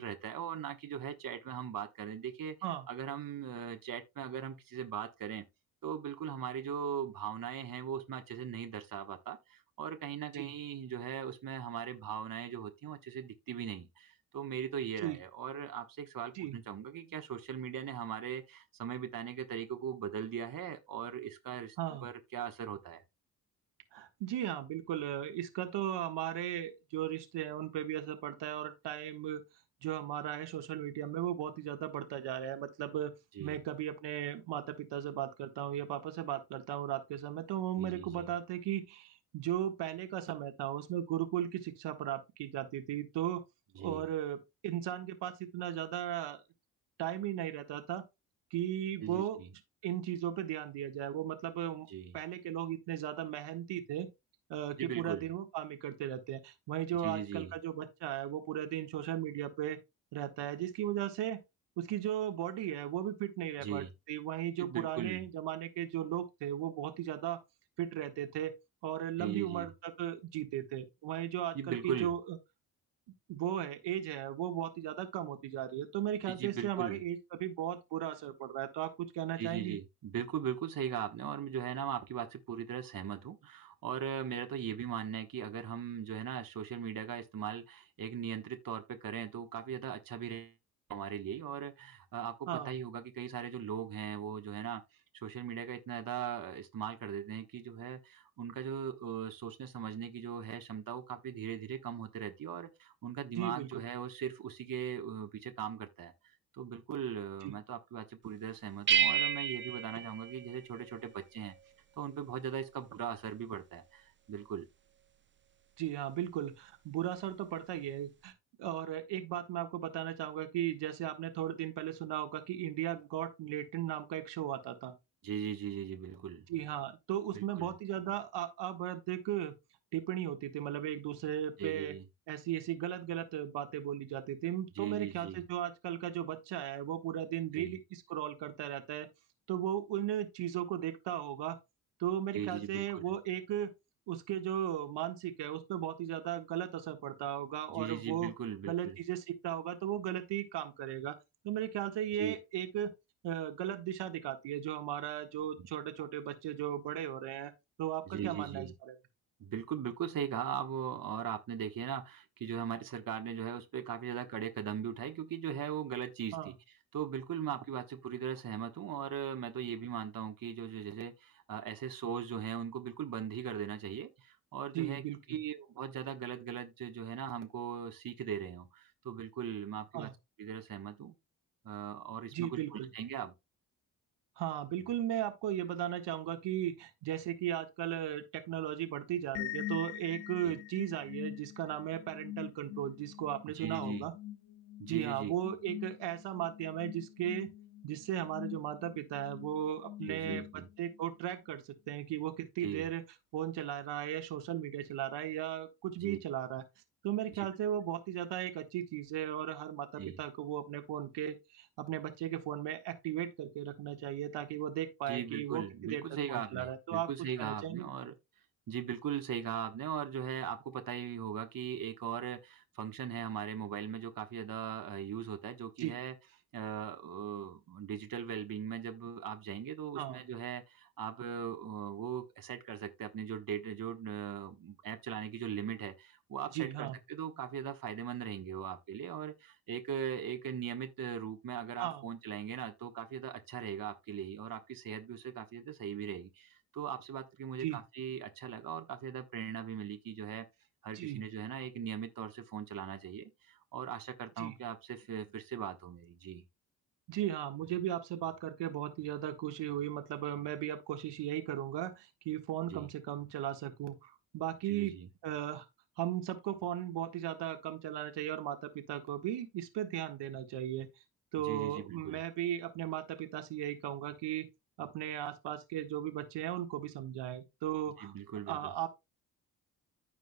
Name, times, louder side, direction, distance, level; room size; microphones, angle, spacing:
voice 1, 0.0-2.6 2.9-5.5 5.8-23.0 33.3-33.6 37.8-38.3 43.7-44.1 49.0-49.5 51.9-52.2 54.8-55.3 57.0-57.5 63.6-63.9 64.6-65.2 69.2-69.7 71.5-72.1 76.3-77.0 79.4-90.5 90.9-111.5 112.0-114.7 125.2-126.5 127.3-127.7 131.6-132.0 134.7-135.4 137.5-137.7 142.3-143.0 147.7-149.0 152.1-152.4 155.6-155.7 158.1-158.7 159.4-175.0 175.3-180.1 180.4-181.1 181.6-183.3 190.4-190.5 193.5-194.1 194.8-195.3 200.0-200.7 202.6-202.9 206.0-206.2 207.3-207.5 210.0-210.2 215.1-218.1 218.7-226.1 226.5-250.5 250.8-256.4 262.7-262.9 264.6-265.1 271.4-272.2 278.0-278.7, right 9 dB, 50° right, 1.2 m, -39 dB
voice 2, 23.9-29.4 29.8-33.1 33.4-43.4 43.8-46.4 47.0-48.0 48.5-49.4 49.8-51.9 52.1-54.1 54.5-59.8 60.1-61.4 61.8-67.4 67.8-68.5 68.8-72.4 73.3-79.8 92.5-92.7 103.4-103.8 107.4-107.5 115.8-118.3 118.6-124.9 126.5-129.5 129.9-132.0 132.3-139.1 139.5-141.6 142.0-143.7 144.1-148.3 148.7-151.2 151.4-152.9 153.2-157.5 157.8-158.9 166.3-166.5 174.7-175.2 179.9-180.1 182.3-182.9 184.4-194.1 194.9-197.5 197.8-203.0 203.3-206.6 207.0-216.0 216.3-217.1 217.4-217.9 225.8-225.9 229.9-230.2 236.5-237.0 241.8-242.0 247.6-247.8 250.9-251.2 254.4-254.5 257.1-264.9 265.2-265.7 266.0-270.9 271.3-274.5 274.8-278.1 278.5-278.9, right 12 dB, 70° right, 1.5 m, -36 dB
sound 1, 108.9-111.1, right 9 dB, 30° right, 0.4 m, -31 dB
sound 2, 189.3-201.0, left 15 dB, 75° left, 1.0 m, -44 dB
14.0 x 4.9 x 2.2 m
hypercardioid pair, 45°, 44 cm